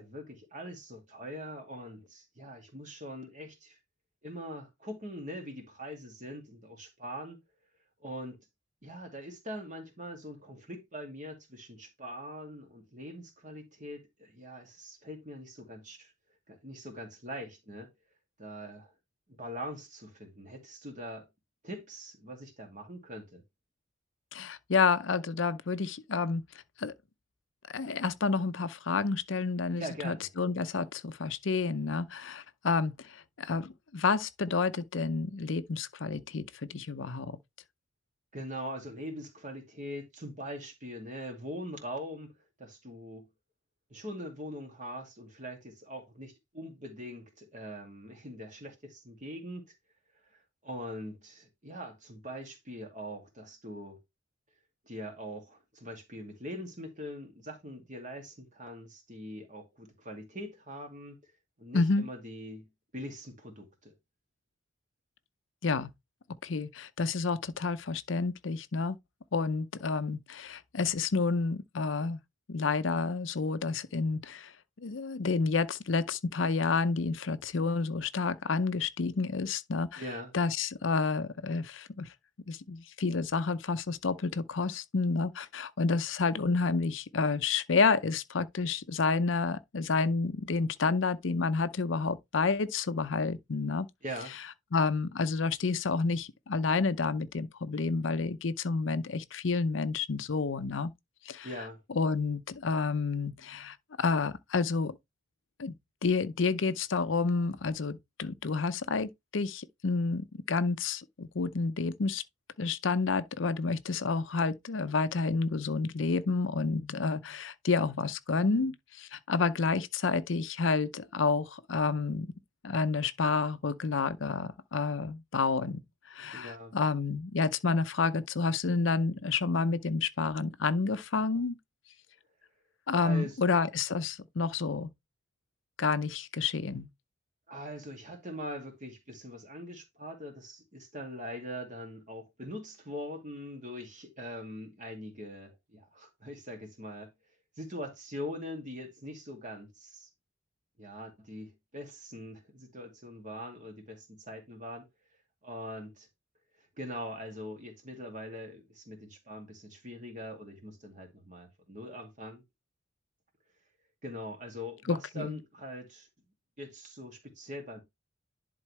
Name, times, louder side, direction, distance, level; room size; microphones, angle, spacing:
voice 1, 0.0-3.8 4.2-7.4 8.0-8.4 8.8-16.1 16.5-17.9 18.4-18.9 19.3-21.3 21.6-23.4 29.8-30.3 38.3-43.3 43.9-49.7 50.6-54.0 54.9-61.2 61.6-63.9 80.0-80.3 94.0-94.3 101.4-101.8 126.3-126.8 133.0-133.4 137.5-147.1 147.6-150.1 150.8-154.9 155.4-156.1 156.8-162.4 164.0-166.1 166.6-167.8, equal, 40° right, 2.4 m, -42 dB
voice 2, 24.3-26.4 26.8-26.9 27.7-36.4 36.7-37.4 61.7-62.1 65.6-65.9 66.4-69.0 69.3-72.2 72.5-74.5 74.8-80.0 80.3-82.1 82.5-93.9 94.7-100.9 101.3-101.5 101.9-105.0 105.6-105.7 106.0-112.2 112.6-122.3 122.6-125.8 126.1-131.6 132.9-134.9 135.8-136.9 164.9-165.4, left 4 dB, 75° left, 0.6 m, -30 dB
11.0 x 3.9 x 3.2 m
head